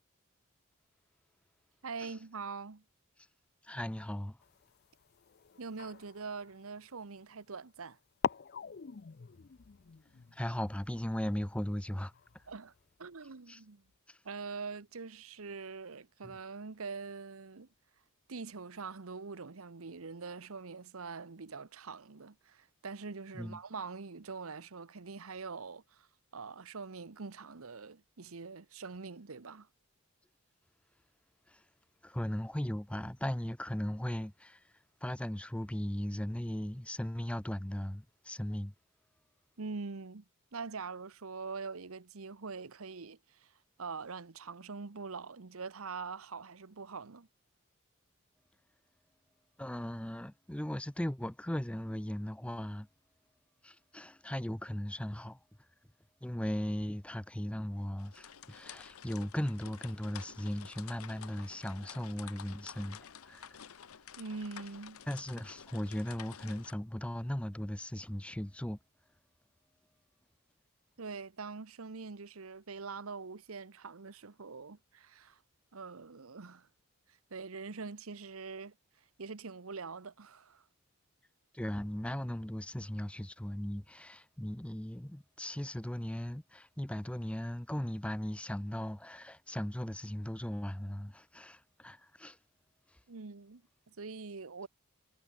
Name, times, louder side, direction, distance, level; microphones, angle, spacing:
voice 1, 1.8-2.8 5.6-8.0 12.5-12.7 13.0-13.8 14.2-17.7 18.3-26.1 26.3-29.7 39.6-40.2 40.5-43.5 43.8-47.3 64.2-65.0 71.0-75.4 75.7-76.7 77.1-78.7 79.2-80.6 93.1-94.7, right 4 dB, 80° right, 1.0 m, -44 dB
voice 2, 3.6-4.4 10.3-12.4 13.5-13.6 14.1-14.2 16.2-16.4 23.3-23.6 31.5-31.6 32.0-34.6 35.0-38.7 49.6-52.9 53.6-55.4 56.2-63.6 65.1-68.8 81.5-92.4, equal, 5° left, 0.6 m, -38 dB
sound 1, 4.4-7.3 7.9-8.0 8.2-12.8, left 6 dB, 50° left, 0.5 m, -43 dB
sound 2, 58.0-66.7, left 8 dB, 90° left, 0.9 m, -51 dB
head